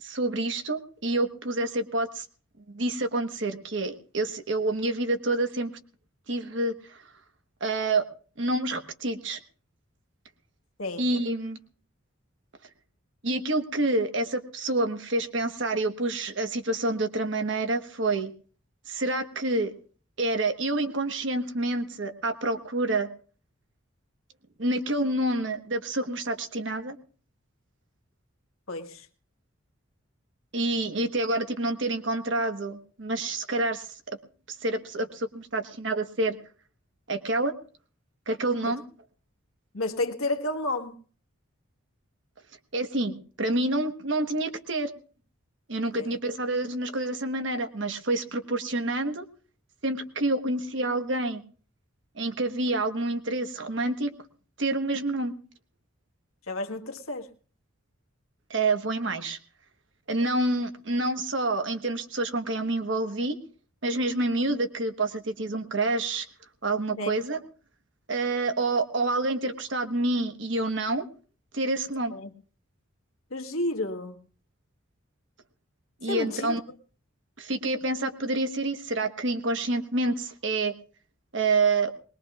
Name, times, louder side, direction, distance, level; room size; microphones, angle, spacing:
voice 1, 0.0-2.2 2.7-5.7 6.3-7.0 7.6-8.0 8.4-9.4 11.0-11.6 13.2-18.3 18.9-19.7 20.2-23.1 24.6-27.0 30.5-34.2 34.5-36.4 37.1-37.5 38.3-38.8 42.7-44.9 45.7-49.2 49.8-51.4 52.1-54.1 54.6-55.3 58.5-59.4 60.1-63.4 63.8-66.3 66.6-67.4 68.1-71.0 71.5-72.2 76.0-76.6 77.4-80.7 81.3-81.9, right 2 dB, 60° right, 1.2 m, -28 dB
voice 2, 28.7-29.1 38.7-38.8 39.7-41.0 46.0-46.1 56.5-57.3 67.0-67.1 72.1-72.3 73.3-74.2 76.1-76.5, left 2 dB, 85° left, 1.5 m, -31 dB
21.0 x 20.5 x 2.4 m
head